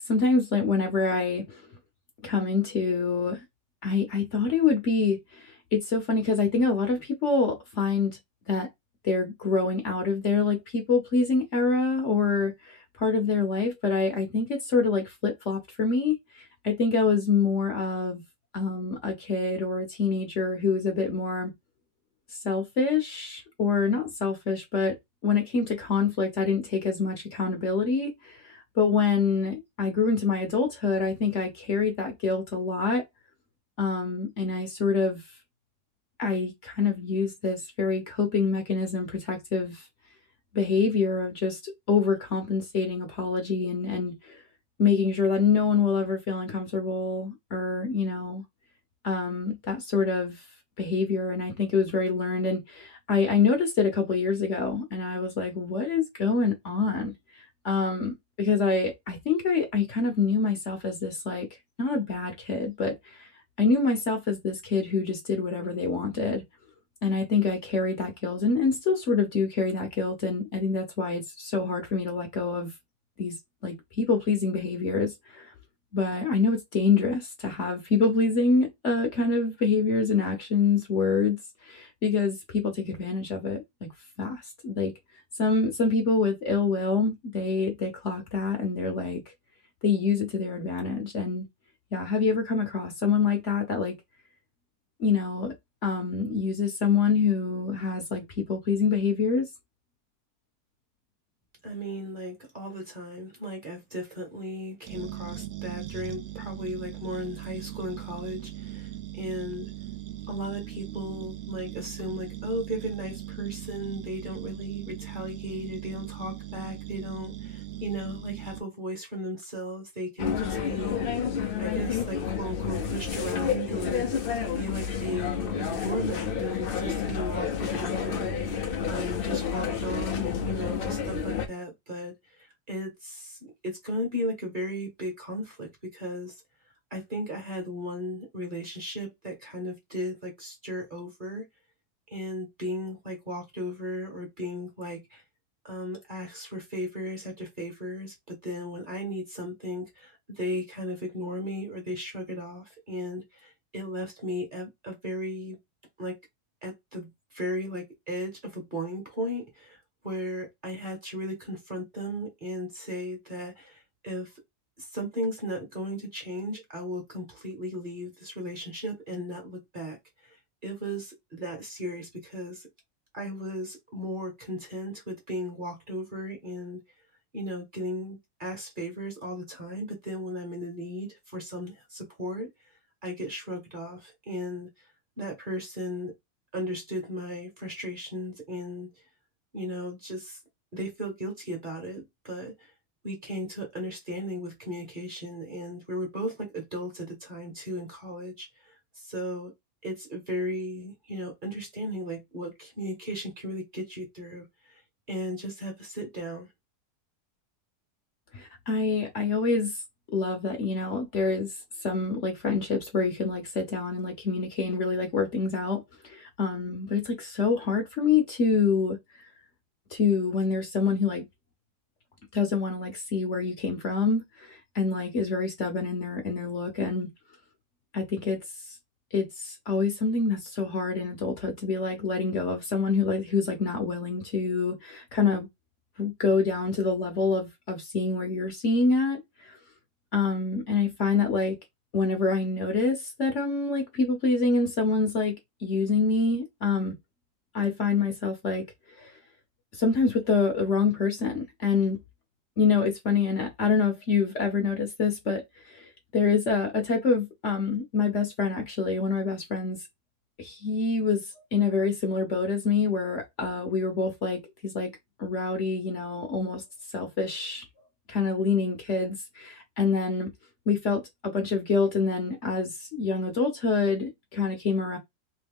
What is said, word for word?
Sometimes, like, whenever I come into I I thought it would be it's so funny 'cause I think a lot of people find that they're growing out of their, like, people-pleasing era or part of their life, but I I think it's sorta, like, flip-flopped for me. I think I was more of, um, a kid or a teenager who was a bit more selfish or not selfish, but when it came to conflict, I didn't take as much accountability. But when I grew into my adulthood, I think I carried that guilt a lot, um, and I sort of I kind of used this very coping mechanism, protective behavior of just overcompensating apology and and making sure that no one will ever feel uncomfortable or, you know, um, that sort of behavior, and I think it was very learned, and I I noticed it a couple years ago, and I was like, "What is going on?" Um, because I I think I I kind of knew myself as this, like, not a bad kid, but I knew myself as this kid who just did whatever they wanted, and I think I carried that guilt and and still sort of do carry that guilt, and I think that's why it's so hard for me to let go of these, like, people-pleasing behaviors. But I know it's dangerous to have people-pleasing, uh, kind of behaviors and actions, words, because people take advantage of it, like, fast. Like, some some people with ill will, they they clock that and they're like they use it to their advantage, and yeah, have you ever come across someone like that, that, like, you know, um, uses someone who has, like, people-pleasing behaviors? I mean, like, all the time. Like, I've definitely came across that during probably, like, more in high school and college, and a lot of people, like, assume, like, "Oh, they're the nice person, they don't really retaliate, or they don't talk back, they don't, you know, like, have a voice for themselves, they can just be, I guess, like, quote, unquote, pushed around or feel like they ignore them, you know, it's just to know that they're um, just walked on and, you know, just stuff like that." But it's it's gonna be, like, a very big conflict because I think I had one relationship that kind of did, like, stir over, and being, like, walked over or being, like, um, asked for favors after favors, but then when I need something, they kind of ignore me or they shrug it off, and it left me at a very, like, at the very, like, edge of a boiling point where I had to really confront them and say that if something's not going to change, I will completely leave this relationship and not look back. It was that serious because I was more content with being walked over and, you know, getting asked favors all the time, but then when I'm in the need for some support, I get shrugged off, and that person understood my frustrations and, you know, just they feel guilty about it, but we came to understanding with communication, and we were both, like, adults at the time too in college, so it's very, you know, understanding, like, what communication can really get you through and just have a sit down. I I always love that, you know, there is some, like, friendships where you can, like, sit down and, like, communicate and really, like, work things out, um, but it's, like, so hard for me to to when there's someone who, like, doesn't wanna, like, see where you came from and, like, is very stubborn in their in their look, and I think it's it's always something that's so hard in adulthood to be, like, letting go of someone who, like who's, like, not willing to kinda go down to the level of of seeing where you're seeing at, um, and I find that, like, whenever I notice that I'm, like, people pleasing and someone's, like, using me, um, I find myself, like, sometimes with the the wrong person, and, you know, it's funny, and I I don't know if you've ever noticed this, but there is a a type of, um my best friend, actually, one of my best friends, he was in a very similar boat as me where, uh, we were both, like, these, like, rowdy, you know, almost selfish, kinda leaning kids, and then we felt a bunch of guilt, and then as young adulthood kinda came around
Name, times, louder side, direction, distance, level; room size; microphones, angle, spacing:
voice 1, 0.1-1.6 2.2-3.4 3.8-8.2 8.5-8.7 9.0-18.2 18.5-21.5 22.3-25.0 25.2-33.0 33.8-35.2 36.2-39.8 40.5-44.4 44.8-48.4 49.0-50.3 50.8-61.5 61.8-63.3 63.6-66.4 67.0-72.7 73.2-73.3 73.6-75.5 75.9-83.6 84.2-84.9 85.4-89.2 89.8-91.4 91.9-93.9 95.0-95.5 95.8-99.5 208.3-209.8 210.1-211.5 211.8-219.0 219.9-221.2 222.3-227.1 227.9-228.4 229.1-235.5 236.0-239.2 239.4-239.5 240.1-241.6 241.9-245.3 245.6-246.9 247.5-248.6 249.0-249.1 249.7-252.0 252.6-259.8 260.4-261.2 261.5-264.9 265.2-266.6 266.9-267.6 268.1-270.3 270.7-275.0, left 4 dB, 55° left, 1.0 m, -26 dB
voice 2, 101.6-109.7 110.3-121.2 121.6-124.1 124.5-128.3 128.9-136.4 136.9-141.5 142.1-145.2 145.6-155.6 156.0-156.2 156.6-159.8 160.0-164.3 164.8-170.0 170.3-172.7 173.1-176.8 177.3-182.5 183.0-184.7 185.2-186.1 186.5-188.9 189.5-190.4 190.7-192.7 193.0-199.5 199.8-204.8 205.1-206.5, equal, 35° right, 1.0 m, -36 dB
sound 1, 104.9-118.6, right 13 dB, 70° right, 0.8 m, -39 dB
sound 2, 120.2-131.5, left 7 dB, 70° left, 0.5 m, -30 dB
3.0 x 2.7 x 3.5 m
omnidirectional pair, 1.7 m